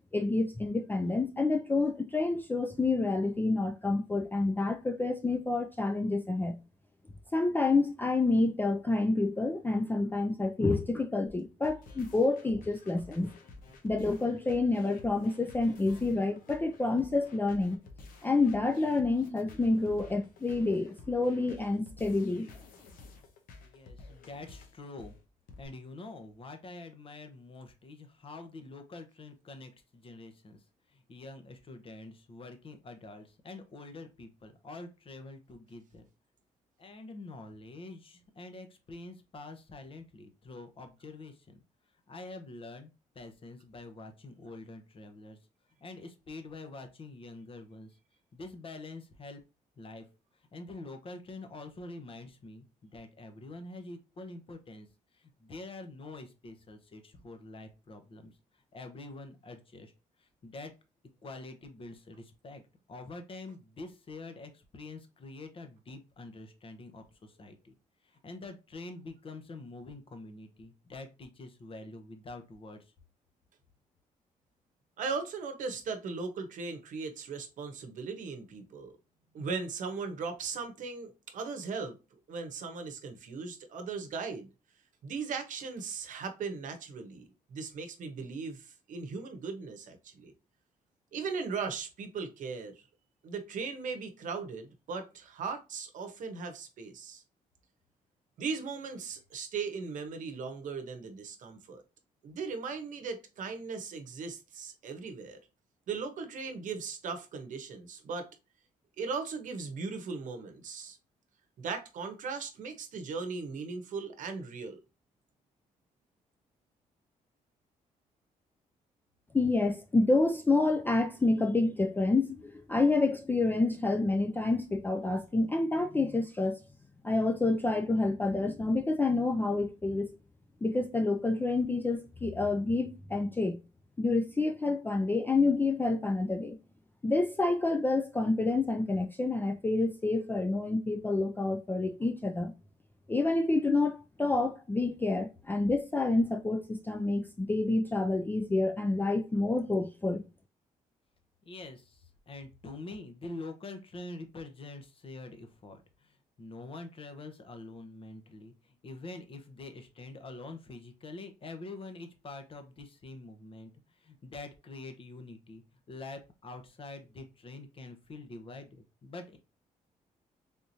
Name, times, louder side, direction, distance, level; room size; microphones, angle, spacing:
voice 1, 0.1-6.6 7.3-13.3 13.8-17.8 18.2-22.5 119.3-126.6 127.0-130.1 130.6-133.6 134.0-136.6 137.0-142.5 143.1-150.2, left 3 dB, 15° left, 0.3 m, -28 dB
sound 1, 11.3-25.7, left 3 dB, 85° left, 0.8 m, -52 dB
voice 2, 23.6-25.2 25.6-30.6 30.9-36.1 36.8-41.6 42.1-45.4 45.8-47.9 48.3-49.4 49.8-50.0 50.5-54.9 55.1-58.3 58.7-59.9 60.2-60.7 61.2-62.6 62.9-67.7 68.0-72.8 151.5-163.7 164.0-169.4, left 2 dB, 40° left, 0.8 m, -46 dB
voice 3, 75.0-78.9 79.3-82.0 82.3-84.5 85.0-87.2 87.5-90.3 91.1-92.8 93.2-97.2 98.4-101.8 102.2-105.4 105.9-108.3 109.0-111.0 111.6-114.8, right 5 dB, 65° right, 0.8 m, -38 dB
3.5 x 2.9 x 2.6 m
cardioid pair, 100°, 14 cm